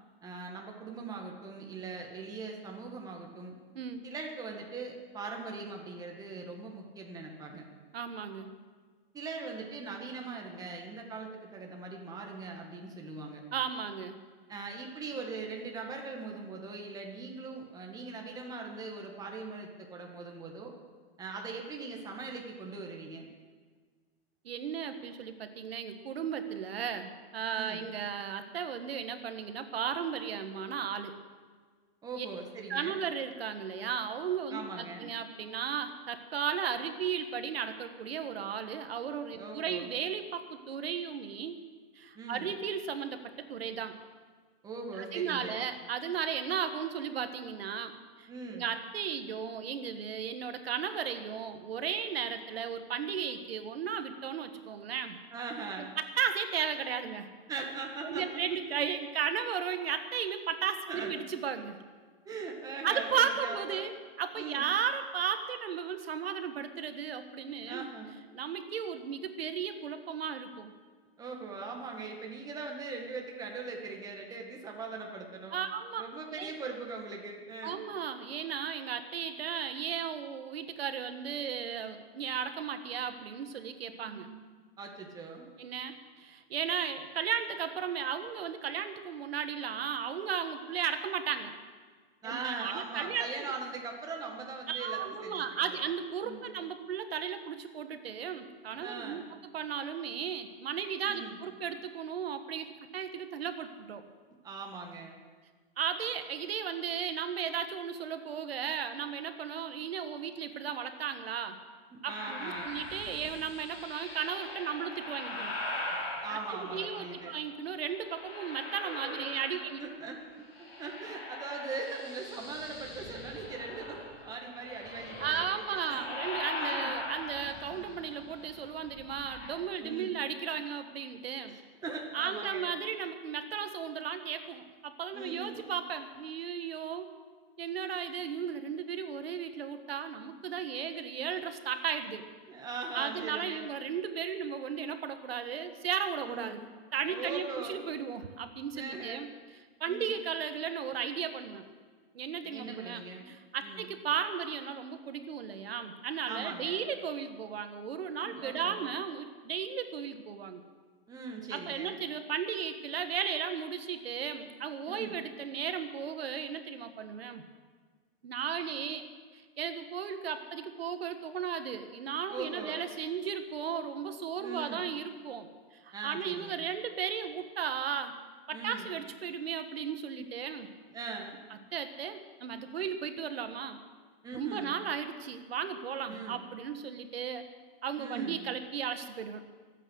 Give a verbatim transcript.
அ நம்ம குடும்பமாகட்டும், இல்ல வெளிய சமூகமாகட்டும், ம். சிலருக்கு வந்துட்டு பாரம்பரியம் அப்படிங்கிறது ரொம்ப முக்கியம்னு நெனைப்பாங்க. ஆமாங்க. சிலர் வந்துட்டு நவீனமா இருங்க, இந்த காலத்துக்கு தகுந்த மாரி மாறுங்க அப்படின்னு சொல்லுவாங்க. ஆமாங்க. அ இப்படி ஒரு ரெண்டு நபர்கள் மோதும்போதோ, இல்ல நீங்களும் அ நீங்க நவீனமா இருந்து ஒரு பாரம்பரியத்த கூட மோதும்போதோ, அ அத எப்படி நீங்க சமநிலைக்கு கொண்டு வருவீங்க? என்ன அப்படின்னு சொல்லி பார்த்தீங்கன்னா, எங்க குடும்பத்தில அ ம். எங்க அத்தை வந்து என்ன பண்ணீங்கன்னா, பாரம்பரியமான ஆளு. ஓஹோ! என் சரிங்க. கணவர் இருக்காங்க இல்லையா, அவங்க வந்து ஆமாங்க. பார்த்தீங்க அப்படின்னா, தற்கால அறிவியல் படி நடக்கக்கூடிய ஒரு ஆளு. அவருடைய துறை ஓஹோ! வேலை பார்க்கும் துறையுமே ம். அறிவியல் சம்மந்தப்பட்ட துறை தான். ஓஹோ! சரிங்க. அதனால அதனால என்ன ஆகும்னு சொல்லி பார்த்தீங்கன்னா, எங்க ம். அத்தையையும், எங்க வே என்னோட கணவரையும் ஒரே நேரத்தில ஒரு பண்டிகைக்கு ஒண்ணா விட்டோம்னு வச்சுக்கோங்களேன், ஆஹ. இந்த பட்டாசே தேவ கிடையாதுங்க. எங்க ரெண்டு க என் கணவரும், எங்க அத்தையுமே பட்டாசு வந்து வெடிச்சுப்பாங்க. ஆஹ. அது சரிங்க. பார்க்கும்போது, அப்புறம்? அப்ப ம். யார பார்த்து நம்ம வந்து சமாதானப்படுத்துறது அப்படின்னு, ஆஹ. நமக்கே ஒரு மிகப்பெரிய குழப்பமா இருக்கும். ஓஹோ! ஆமாங்க. இப்ப நீங்க தான் வந்து ரெண்டு பேத்துக்கு நடுவுல இருக்கிறீங்க. ரெண்டு பேத்தையும் சமாதானப்படுத்தணும். ஆமா. ரொம்ப பெரிய பொறுப்புங்க உங்களுக்கு. அ. ஆமா. ஏன்னா, எங்க அத்தையிட்ட "ஏன் உன் வீட்டுக்காரர் வந்து நீ அடக்க மாட்டியா?" அப்படின்னு சொல்லி கேட்பாங்க. அச்சச்சோ! என்ன, ஏன்னா கல்யாணத்துக்கு அப்புறமே அவங்க வந்து கல்யாணத்துக்கு முன்னாடிலாம் அவங்க அவங்க புள்ளைய அடக்க மாட்டாங்க. ஆ சரிங்களா? ஆனா ஆமா. கல்யாணம் கல்யாணத்துக்கு ஆனதுக்கு அப்புறம் நம்ம தான் வந்து எல்லாத்தையும் ஆமா. அது செஞ்சுக்கணும். அந்த ம். பொறுப்ப நம்ம புள்ள தலையில புடிச்சு போட்டுட்டு, ஆ. கணவர் என்ன தப்பு பண்ணாலுமே, மனைவி தான் அதுக்கு ம். பொறுப்பு எடுத்துக்கணும் அப்படிங்கிற கட்டாயத்துக்கு தள்ளப்பட்டுட்டோம். ஆமாங்க. அதே இதே வந்து நம்ம ஏதாச்சும் ஒண்ணு சொல்ல போக, நம்ம என்ன பண்ணுவோம், "என்ன உன் வீட்ல இப்படிதான் வளர்த்தாங்களா?" அப்படின்னு ஆ. சொல்லிட்டு எ நம்ம என்ன பண்ணுவாங்க, கணவர்ட்ட நம்மளும் திட்டு வாங்கிக்கணும். ஆமா, ஆமாங்க. அத்தைகிட்டயும் ஒரு புரியுது. திட்டு வாங்கிக்கணும். ரெண்டு பக்கமும் மெத்தன மாதிரி அடி வாங்கிக்கணும். அதாவது உங்கள சமாதானப்படுத்த சொன்னா நீங்க ரெண்டு பேரும் மாறி, மாறி அடி வாங்கிக்கணும் ஆமா. அப்படிங்கிறீங்க. ரெண்டு அந்த அந்த கவுண்டர் மணியில போட்டு சொல்லுவான் தெரியுமா? டொம்மில் டிமில்னு ம். அடிக்கிறாங்க அப்படின்ட்டு. அந்த ஆமாங்க. மாதிரி நமக்கு மெத்தன சவுண்டெல்லாம் கேட்கும். அப்பதான் நம்ம யோசிச்சு ம். பார்ப்பேன். ஐய்யய்யோ! என்னடா இது? இவங்கள ரெண்டு பேரையும் ஒரே வீட்ல விட்டா, நமக்கு தான் ஏகர் ஏழரை ஸ்டார்ட் ஆயிடுது. ஆஹா, அதனால சரிங்க. இவங்க ரெண்டு பேரையும் நம்ம வந்து என்ன பண்ணக்கூடாது, சேர விடக்கூடாது. ம். தனித்தனியா ஓஹோ! புடிச்சுட்டு போயிடுவோம். அப்படின்னு சொல்லிட்டு, ஆஹ. ம். பண்டிகை காலங்கள்ல நான் ஒரு ஐடியா பண்ணுவேன். என்ன தெரியுமா என்ன பண்ணுவேன்? பண்ணுவீங்க? ம். அத்தைக்கு பாரம்பரியம்னா ரொம்ப பிடிக்கும் இல்லையா? அதனால ஆமாங்க. டெய்லி கோவிலுக்கு போவாங்க. ஒரு நாள் ஓஹோ! விடாம டெய்லி கோவிலுக்கு போவாங்க. ம். அப்ப சரிங்க. என்ன தெரியும், பண்டிகைக்குள்ள வேலையெல்லாம் முடிச்சுட்டு, அவங்க ஓய்வு ம். எடுத்த நேரம் போக என்ன தெரியுமா பண்ணுவேன்? நானே எனக்கு கோவிலுக்கு அப்போதைக்கு போக தோணாது. நானும் என்ன ஓஹோ! வேலை செஞ்சிருப்போம். ரொம்ப சோர்வா தான் ம். இருப்போம். ஆ ஆனா இவங்க சரிங்க. ரெண்டு பேரையும் வுட்டா, பட்டாசு ம். வெடிச்சு போயிடுமே அப்படின்னு சொல்லிட்டு, ஆ. "அத்தை, அத்தை நம்ம அந்த கோயிலுக்கு போயிட்டு வரலாமா? ரொம்ப ம்ஹ்ம். நாள் ஆயிடுச்சு. வாங்க போலாம்." ம். அப்படின்னு சொல்லிட்டு, அவங்க வண்டிய ம். கிளப்பி அழைச்சிட்டு போயிடுவேன்.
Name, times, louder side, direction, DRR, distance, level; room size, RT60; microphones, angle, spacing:
voice 1, 0.2-3.6 4.0-7.7 9.1-13.4 14.5-20.7 21.2-23.3 27.5-27.9 32.0-33.0 34.5-35.1 39.4-39.9 42.1-42.6 44.6-45.6 48.3-48.7 55.3-55.9 57.5-58.4 60.9-61.2 62.3-63.9 64.4-64.7 67.6-68.2 71.2-75.6 76.0-77.8 84.1-84.4 84.8-85.5 92.2-95.8 96.2-96.5 98.7-99.3 101.1-101.4 104.4-105.2 111.9-112.8 116.2-117.4 118.8-119.3 119.8-126.3 126.6-126.9 129.8-130.2 131.5-132.7 135.1-135.7 142.5-143.8 146.3-146.6 147.1-147.8 148.7-149.3 149.9-150.2 152.4-153.3 153.6-153.8 156.3-156.8 158.2-158.8 161.1-162.0 164.9-165.2 172.3-172.8 174.4-174.9 175.9-176.6 178.5-178.9 180.9-181.4 184.2-184.8 186.1-186.4 188.0-188.4, right 4 dB, 10° right, 1 dB, 1.8 m, -41 dB
voice 2, 7.9-8.5 13.5-14.2 24.4-31.1 32.2-32.3 32.7-41.6 41.9-44.0 45.0-55.2 56.0-57.3 58.0-61.8 62.8-63.9 64.2-67.9 68.3-70.7 75.5-76.0 76.3-76.5 77.6-84.3 85.6-91.5 92.2-93.3 94.7-99.2 99.5-104.0 105.8-111.6 112.0-115.6 116.3-119.8 125.2-131.6 132.1-137.1 137.6-142.3 142.9-146.6 146.9-149.3 149.8-151.6 152.1-160.6 161.5-167.4 168.2-169.0 169.3-175.5 175.8-178.1 178.5-180.7 181.7-183.8 184.3-187.5 187.8-189.4, right 8 dB, 70° right, 8 dB, 1.6 m, -35 dB
sound 1, 112.0-117.4 117.9-120.1 120.4-129.5, left 1 dB, 30° left, 5.7 m, -41 dB
24.0 x 8.8 x 6.5 m, 1.5 s
hypercardioid pair, 150°, 31 cm